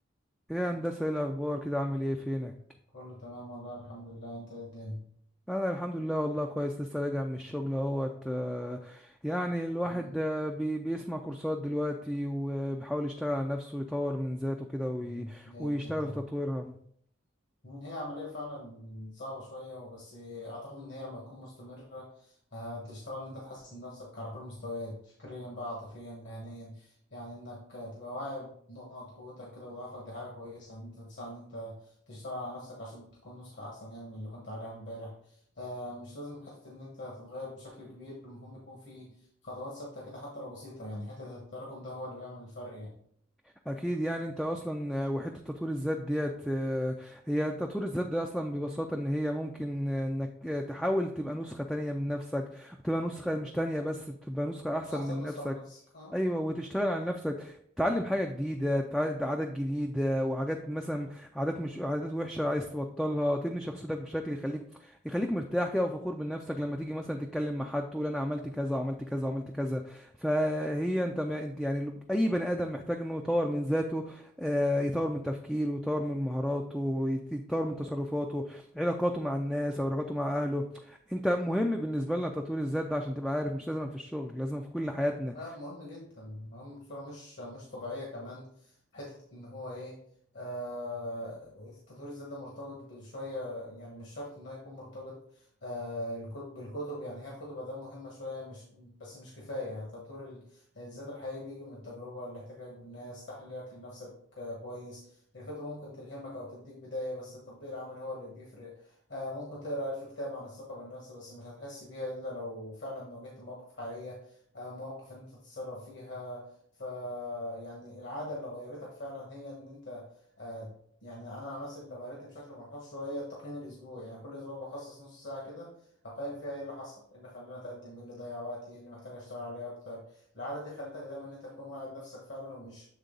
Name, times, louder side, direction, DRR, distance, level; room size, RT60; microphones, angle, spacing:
voice 1, 0.5-2.5 5.5-16.7 43.7-55.5 56.1-85.3, equal, ahead, 2 dB, 0.3 m, -31 dB
voice 2, 2.9-5.0 9.8-10.1 15.0-16.2 17.6-39.2 39.4-42.9 54.9-56.1 85.3-90.0 90.3-116.5 116.8-120.1 120.4-120.7 121.0-125.7 126.0-132.8, left 1 dB, 60° left, -3 dB, 1.4 m, -41 dB
8.1 x 3.7 x 3.9 m, 0.66 s
head